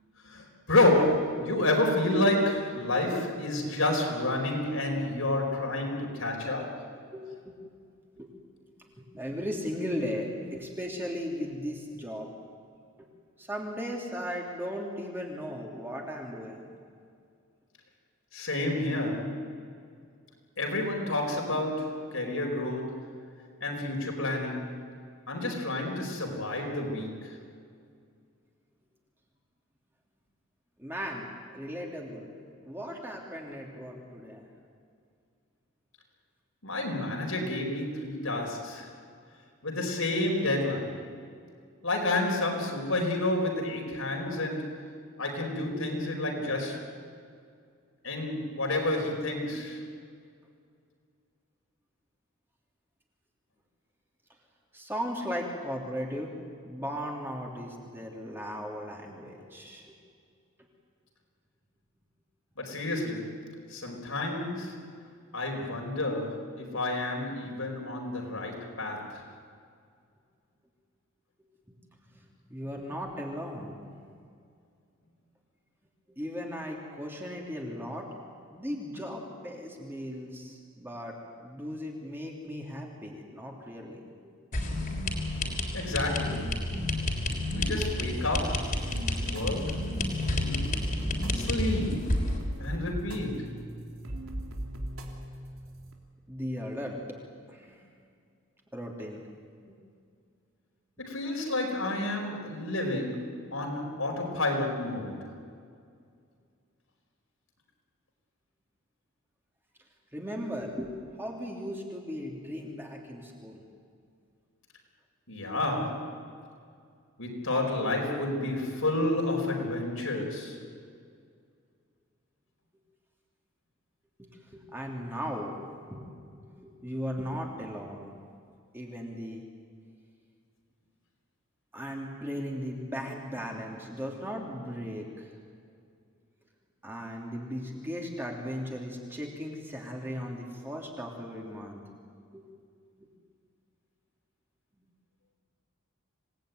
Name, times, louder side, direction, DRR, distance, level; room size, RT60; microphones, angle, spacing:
voice 1, 0.2-6.8 18.3-19.5 20.6-23.2 23.6-24.8 25.3-27.4 36.6-38.9 39.6-41.1 41.8-44.9 45.2-46.9 48.0-49.8 62.6-63.4 63.7-64.8 65.3-69.3 85.7-86.6 87.5-88.8 89.2-89.9 90.4-90.9 91.3-92.3 92.6-93.6 101.0-105.4 115.3-116.2 117.2-120.6, left 2 dB, 75° left, 1 dB, 4.7 m, -30 dB
voice 2, 7.1-7.5 8.2-8.3 8.9-12.3 13.4-16.7 30.8-32.3 32.6-34.5 54.7-56.3 56.6-60.0 71.7-71.8 72.1-72.2 72.5-73.8 76.2-78.1 78.5-84.3 96.3-97.0 97.5-97.8 98.7-99.2 99.7-99.8 110.1-113.6 124.2-125.6 125.9-128.1 128.7-129.4 131.7-135.3 136.8-141.9 142.3-142.4, equal, 10° right, -1 dB, 3.1 m, -37 dB
sound 1, 84.5-92.4, left 1 dB, 40° left, 3.5 m, -30 dB
sound 2, 88.4-95.9, right 1 dB, 80° right, 3.3 m, -39 dB
26.5 x 18.5 x 9.4 m, 2.3 s
head